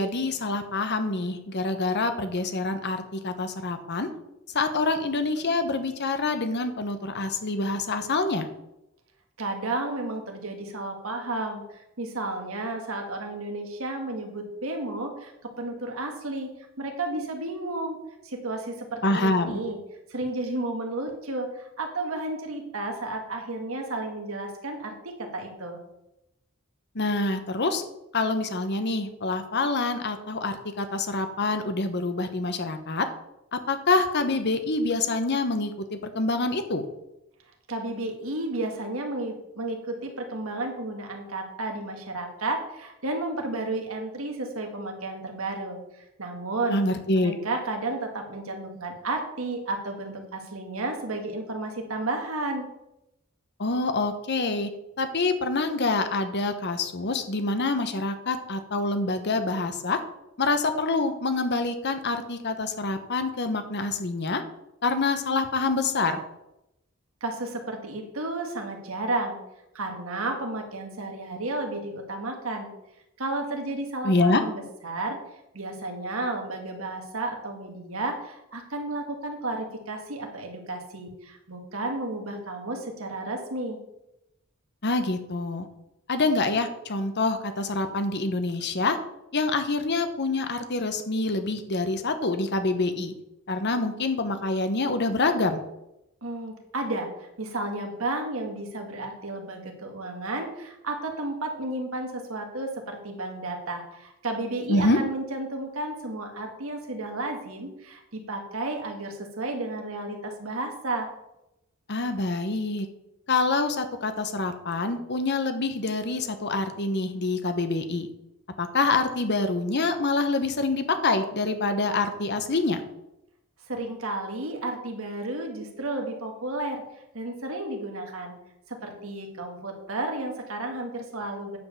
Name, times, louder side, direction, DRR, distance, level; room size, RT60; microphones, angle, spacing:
voice 1, 0.0-4.1 4.5-8.5 19.0-19.6 26.9-27.8 28.1-33.1 33.5-36.9 46.7-47.3 53.6-54.7 55.0-60.0 60.4-64.4 64.8-66.2 74.0-74.4 84.8-85.6 86.1-89.0 89.3-93.1 93.5-95.6 104.7-105.0 111.9-112.9 113.3-118.1 118.6-122.8, left 3 dB, 50° left, 8 dB, 1.1 m, -26 dB
voice 2, 9.4-16.5 16.8-18.0 18.2-19.8 20.1-25.8 37.7-46.8 47.2-52.7 67.2-69.4 69.7-72.7 73.2-75.2 75.5-83.8 96.2-111.1 123.7-126.8 127.1-128.3 128.7-131.6, right 2 dB, 75° right, 3 dB, 1.9 m, -32 dB
9.2 x 5.3 x 6.8 m, 0.88 s
head